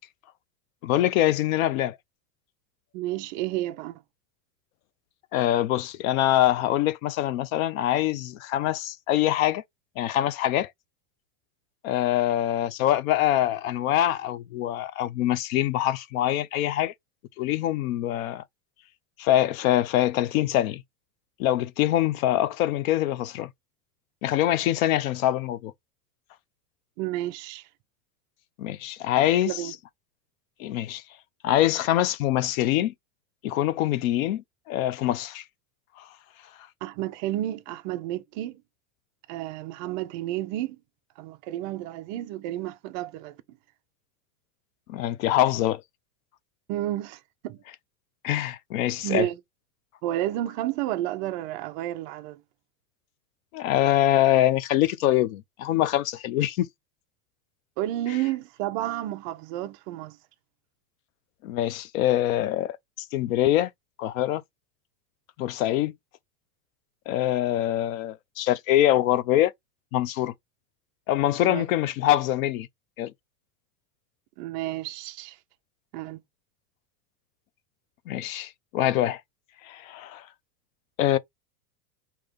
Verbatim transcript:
باقول لِك إيه، عايزين نلعب لعبة. ماشي، إيه هي بقى؟ آآ بُصّي، أنا هاقول لِك مثلًا، مثلًا عايز خمس أي حاجة، يعني خمس حاجات آآ سواء بقى أنواع أو أو ممثلين بحرف معيّن، أي حاجة وتقوليهم ف ف في تلاتين ثانية، لو جبتيهم في أكتر من كده تبقى خسرانة. نخلّيهم عشرين ثانية عشان نصعّب الموضوع. ماشي. ماشي، يالّا بينا. عايز ماشي، عايز خمس ممثلين يكونوا كوميديين آآ في مصر. أحمد حلمي، أحمد مكي، آآ محمد هنيدي، أم كريم عبد العزيز، وكريم محمود عبد العزيز. أنتِ حافظة بقى. إمم. ماشي، اسألي. ماشي. هو لازم خمسة والّا أقدر أغيّر العدد؟ آآ يعني خلّيكِ طيبة، هم خمسة حلوين. قُل لي سبع محافظات في مصر. ماشي، آآ إسكندرية، القاهرة، بورسعيد، آآ شرقية وغربية، منصورة. المنصورة ماشي. ممكن مش محافظة، منيا، يالّا. ماشي. حلو. ماشي، واحد، واحد. آآ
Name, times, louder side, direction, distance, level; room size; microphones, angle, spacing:
voice 1, 0.8-2.0 5.3-9.6 10.0-10.7 11.8-16.9 17.4-18.4 19.2-20.8 21.4-23.5 24.2-25.7 28.6-29.7 30.6-31.0 31.4-32.9 33.4-35.4 36.0-36.1 44.9-45.8 48.2-49.3 53.5-56.7 61.4-62.8 63.1-63.7 64.0-64.4 65.4-65.9 67.1-69.5 69.9-70.3 71.1-72.7 73.0-73.1 78.1-79.2 79.6-80.2 81.0-81.2, left 13 dB, 60° left, 0.6 m, -24 dB
voice 2, 2.9-4.0 27.0-27.6 29.4-29.7 36.8-38.6 39.3-40.8 41.2-43.4 46.7-47.6 49.0-49.4 50.0-52.4 57.8-60.2 71.4-71.6 74.4-75.4 75.9-76.2, right 14 dB, 30° right, 0.4 m, -31 dB
5.0 x 2.9 x 3.5 m
supercardioid pair, 155°, 49 cm